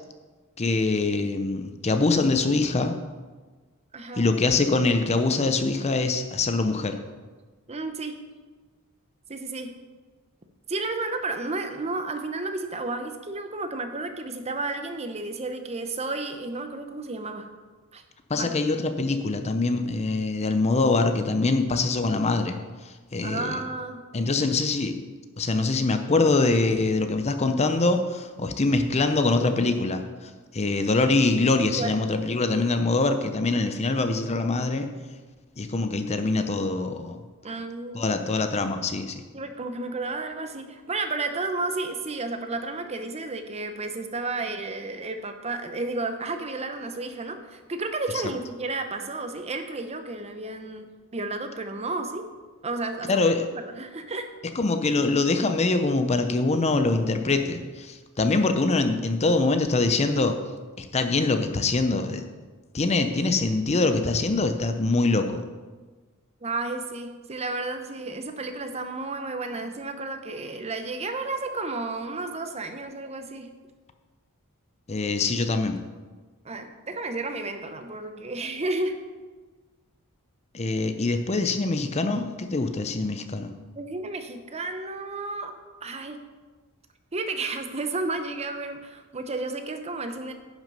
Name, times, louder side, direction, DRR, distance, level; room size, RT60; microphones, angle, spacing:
voice 1, 0.6-2.9 4.1-6.9 18.3-22.6 22.8-23.6 24.1-25.0 25.4-34.9 35.6-37.2 37.9-39.2 53.1-53.5 54.6-60.4 60.8-62.2 62.7-65.4 74.9-75.8 80.5-83.5, left 3 dB, 30° left, 7 dB, 0.6 m, -24 dB
voice 2, 3.9-4.3 7.7-8.2 9.3-9.7 10.7-17.5 17.9-18.0 18.3-18.6 23.2-24.0 31.7-31.9 37.4-38.0 39.3-52.3 52.6-53.3 53.5-54.3 66.4-73.5 76.4-79.0 83.7-85.5 85.8-86.2 87.1-90.3, right 3 dB, 30° right, 7 dB, 0.8 m, -32 dB
10.5 x 6.2 x 5.5 m, 1.4 s
head